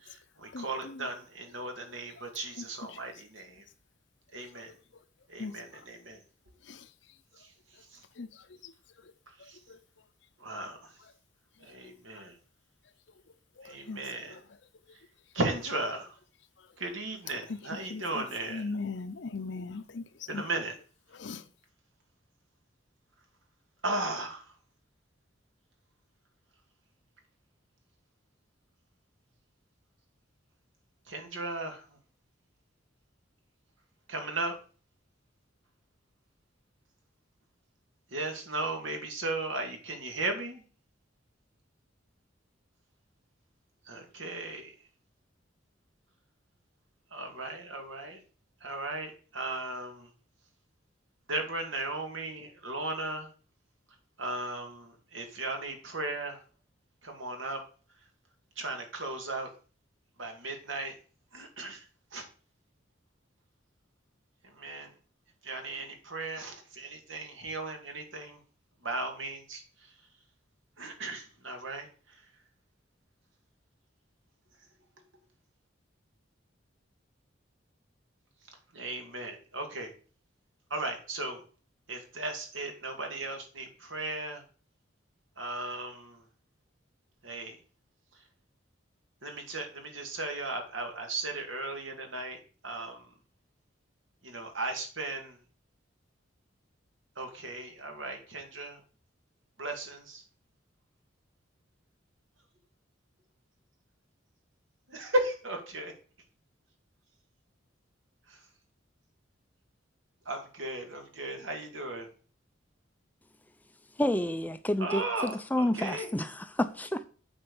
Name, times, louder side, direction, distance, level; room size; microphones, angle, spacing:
voice 1, 0.0-3.6 4.3-4.7 5.3-6.2 7.4-7.5 7.9-8.0 9.3-9.6 10.4-10.9 11.6-12.4 13.6-14.4 15.3-16.1 16.8-18.8 20.3-20.8 23.8-24.5 31.1-32.0 34.1-34.5 38.1-40.6 43.8-44.7 47.1-48.2 48.6-50.1 51.3-53.3 54.2-56.4 57.0-57.6 58.6-59.5 60.2-61.0 61.3-61.9 62.1-62.3 64.4-64.9 65.4-68.4 68.8-69.9 70.8-72.2 78.7-79.9 80.7-81.4 81.9-84.4 85.4-86.2 87.2-87.6 89.2-92.4 92.6-93.1 94.2-95.4 97.2-98.8 99.6-100.2 104.9-105.9 108.3-108.4 110.3-112.1 114.8-116.1, right 2 dB, 80° right, 2.4 m, -36 dB
voice 2, 13.6-14.0 14.3-14.4 17.9-20.4 21.2-21.4, left 4 dB, 65° left, 0.7 m, -38 dB
voice 3, 114.0-117.0, left 1 dB, 10° left, 0.5 m, -29 dB
8.7 x 4.6 x 7.1 m
head